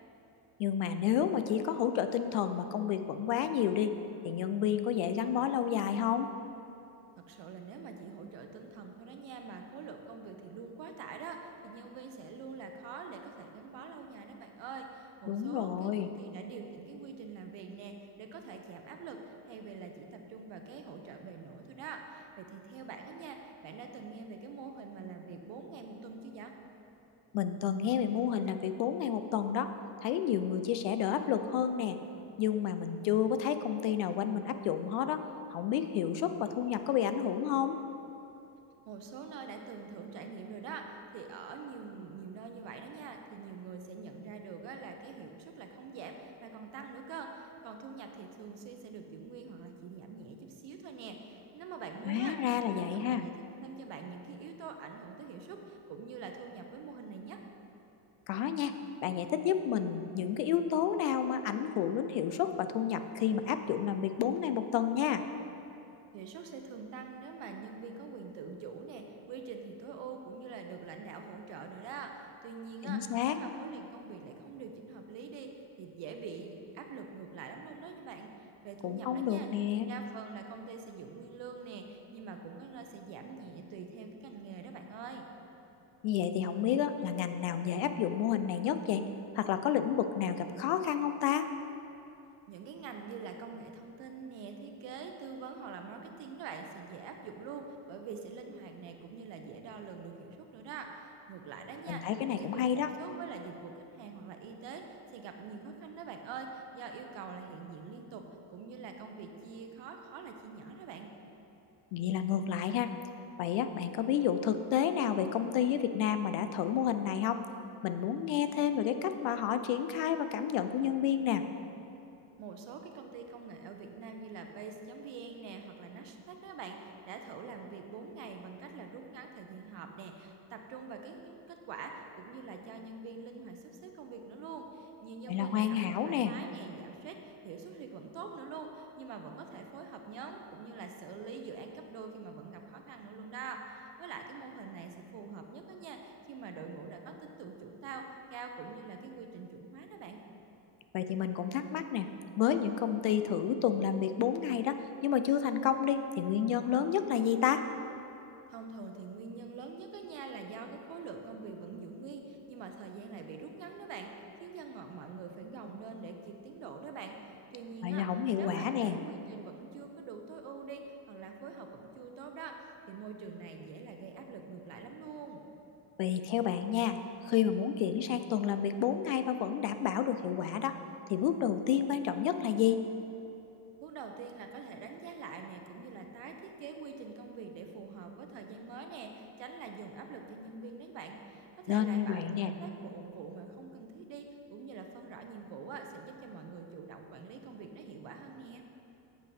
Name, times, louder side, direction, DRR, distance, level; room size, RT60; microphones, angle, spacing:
voice 1, 0.6-3.9 4.2-6.3 15.3-16.1 27.3-29.7 30.0-32.0 32.4-37.8 52.0-53.2 58.3-58.8 59.0-65.2 72.8-73.4 78.8-79.9 86.0-89.0 89.4-91.5 101.9-102.9 111.9-112.9 113.4-117.4 117.8-121.4 135.3-136.3 150.9-152.1 152.4-157.6 167.8-169.0 176.0-177.0 177.2-180.8 181.1-182.8 191.7-192.5, left 9 dB, 60° left, 10 dB, 0.6 m, -30 dB
voice 2, 7.2-19.2 19.5-26.5 38.9-52.4 52.7-53.3 53.6-57.4 66.1-75.5 75.8-79.5 79.8-85.3 92.5-102.0 102.4-108.2 108.5-111.1 122.4-148.0 148.3-150.2 158.5-164.1 164.4-168.0 168.4-172.5 172.9-175.4 183.8-194.2 194.5-198.6, right 5 dB, 55° right, 5 dB, 0.9 m, -45 dB
7.6 x 5.6 x 4.9 m, 2.8 s
cardioid pair, 135°, 50 cm